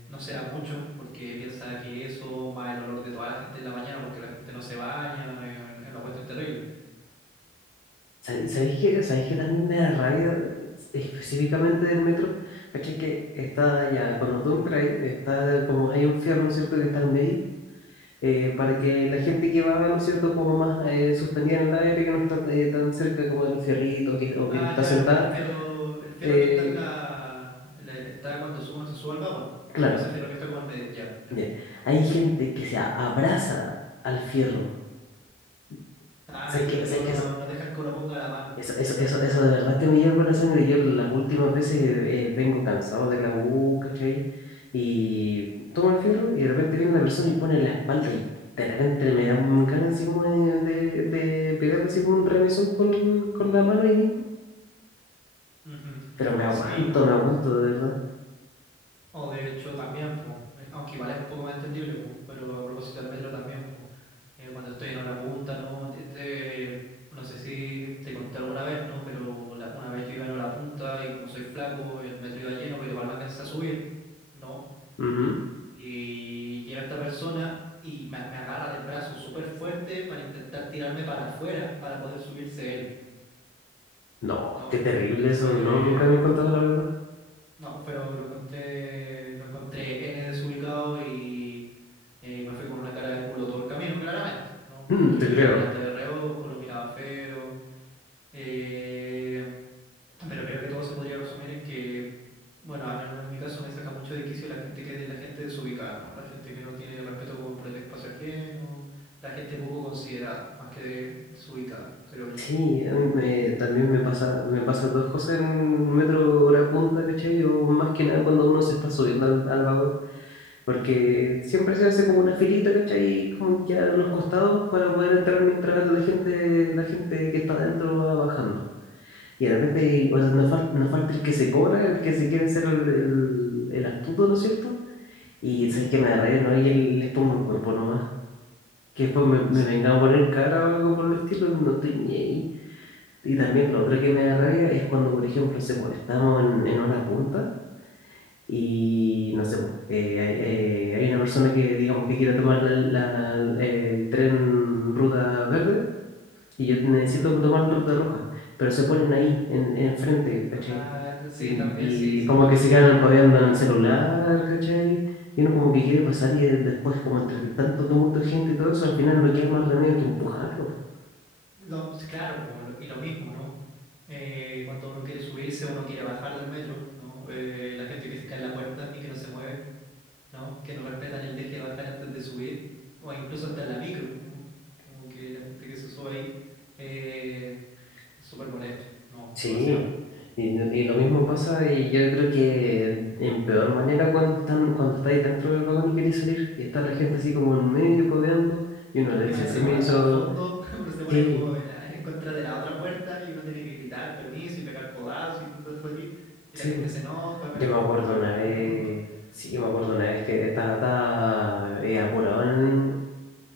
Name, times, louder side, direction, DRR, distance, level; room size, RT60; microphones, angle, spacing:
voice 1, 0.1-6.6 24.5-29.5 29.8-31.4 36.3-38.5 55.6-56.0 56.5-57.1 59.1-64.0 64.4-66.7 67.1-73.8 74.3-74.6 75.8-77.5 77.8-82.8 84.5-84.7 85.4-86.0 87.6-91.6 92.2-94.4 94.7-97.5 98.3-99.5 100.2-102.1 102.6-108.8 109.2-111.8 112.1-112.4 135.6-135.8 139.5-139.6 157.0-157.3 160.5-162.6 171.6-173.5 174.1-179.5 180.3-182.6 183.0-184.4 184.8-186.3 186.8-188.7 189.1-189.8 199.2-206.3 206.5-208.8, right 1 dB, 5° right, -9 dB, 0.9 m, -35 dB
voice 2, 8.2-10.7 10.9-17.4 18.2-25.3 26.2-26.7 29.7-30.0 31.3-33.7 34.0-34.7 36.5-37.2 38.6-44.2 44.5-48.2 48.6-54.2 56.2-58.0 75.0-75.4 84.2-86.9 94.9-95.6 112.4-128.6 129.0-134.8 135.1-138.0 139.0-143.0 143.2-147.5 148.1-148.2 148.5-155.8 156.6-160.8 161.4-170.7 189.4-189.9 190.4-198.6 198.9-200.2 201.1-201.4 206.6-206.8 207.5-209.0 209.3-212.9, left 2 dB, 90° left, -1 dB, 0.3 m, -23 dB
2.4 x 2.4 x 2.3 m, 1.2 s
head